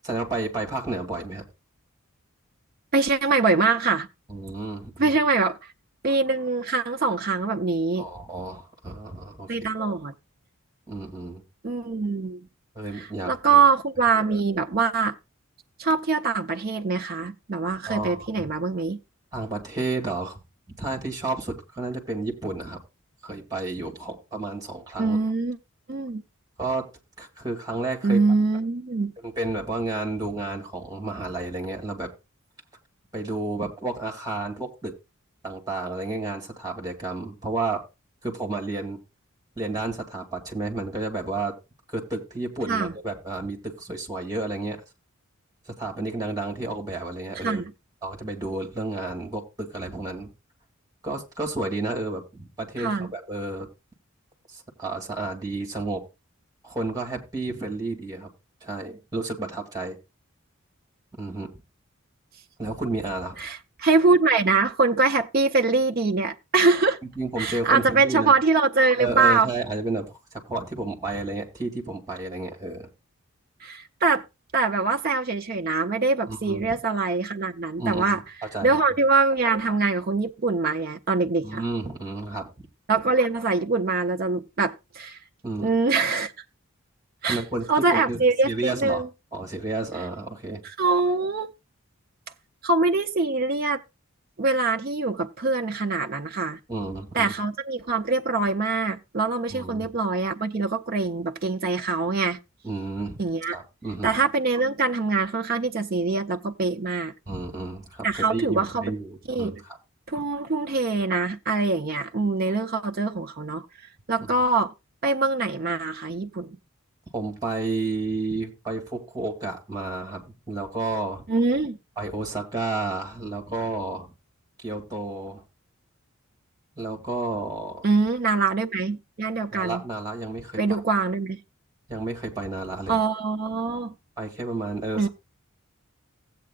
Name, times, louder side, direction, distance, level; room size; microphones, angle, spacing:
voice 1, 0.0-1.4 4.3-5.2 8.0-9.7 10.9-11.4 12.8-13.6 17.9-18.5 19.3-20.4 20.7-22.8 23.2-25.2 26.6-26.9 27.2-28.2 29.2-32.1 33.1-34.9 35.4-37.8 38.2-39.0 39.6-41.5 41.9-44.8 45.7-47.6 48.0-50.3 51.0-53.7 54.5-56.0 56.6-58.3 58.6-60.0 61.2-61.5 62.6-63.4 67.2-68.3 69.0-72.9 76.3-76.7 77.8-78.8 81.4-82.7 85.4-85.7 87.3-88.2 88.4-89.0 89.3-90.6 96.7-97.3 99.5-99.9 102.6-103.2 103.5-104.1 107.3-109.6 117.1-121.2 122.0-124.1 124.6-125.4 126.8-127.8 129.5-130.6 131.9-133.0 134.2-135.1, right 2 dB, 15° right, 2.2 m, -31 dB
voice 2, 2.9-4.1 5.0-5.6 6.0-8.1 9.5-10.1 11.6-12.5 12.9-15.2 15.8-19.0 25.0-25.6 25.9-26.2 28.0-29.1 42.7-42.9 47.3-47.7 52.8-53.1 63.4-67.0 67.4-69.5 73.6-74.2 74.5-78.2 78.6-81.6 82.9-85.2 85.6-86.3 87.2-87.4 87.7-89.1 90.6-91.5 92.6-93.8 94.4-96.6 97.1-102.4 103.2-103.6 104.0-107.1 108.0-108.8 109.3-109.6 110.1-114.7 115.0-116.6 121.3-121.8 127.8-129.8 130.6-131.4 132.9-133.9 134.9-135.1, right 4 dB, 45° right, 0.5 m, -23 dB
16.5 x 8.5 x 2.3 m
head